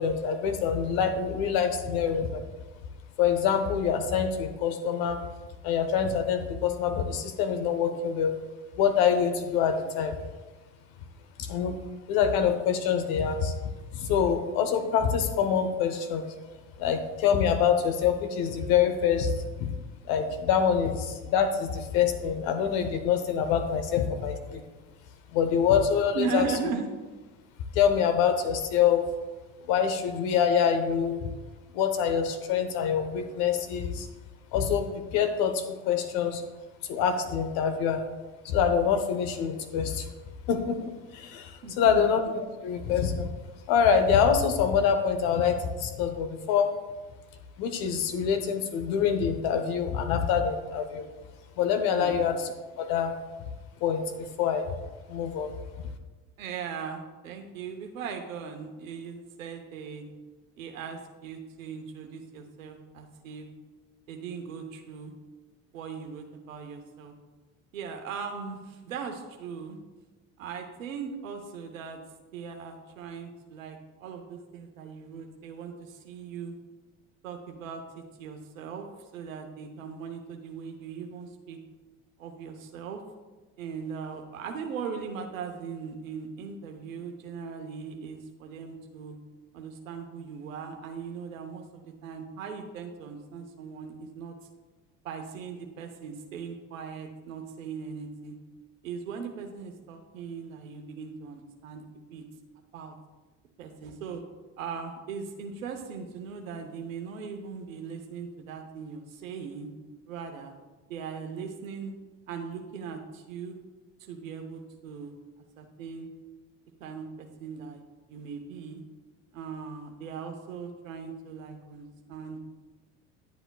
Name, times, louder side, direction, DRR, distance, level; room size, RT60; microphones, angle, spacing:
voice 1, 0.0-2.4 3.2-5.2 5.6-8.3 8.8-10.2 11.4-11.8 12.1-13.5 13.9-16.3 16.8-19.7 20.1-24.6 25.3-26.4 27.7-29.1 29.7-31.3 31.7-34.1 34.5-36.4 36.8-38.0 38.4-40.1 40.5-43.3 43.7-46.7 47.6-51.1 51.6-52.4 52.8-53.1 53.8-54.7 55.1-55.5, left 7 dB, 65° left, 7 dB, 1.0 m, -25 dB
voice 2, 26.1-26.9 41.6-42.0 51.9-52.3 56.4-60.0 60.6-63.5 64.1-65.1 65.7-67.1 67.7-69.8 70.4-72.0 72.3-76.5 77.2-78.9 79.1-81.6 82.2-83.0 83.6-89.1 89.5-94.3 95.0-98.4 98.8-101.9 102.1-102.2 102.7-103.0 103.6-104.2 104.6-109.7 110.1-110.5 110.9-111.9 112.3-113.6 114.0-115.1 115.6-116.1 116.8-117.8 118.1-118.8 119.3-122.4, right 6 dB, 90° right, 4 dB, 0.9 m, -39 dB
10.0 x 7.8 x 2.3 m, 1.2 s
hypercardioid pair, 70°, 39 cm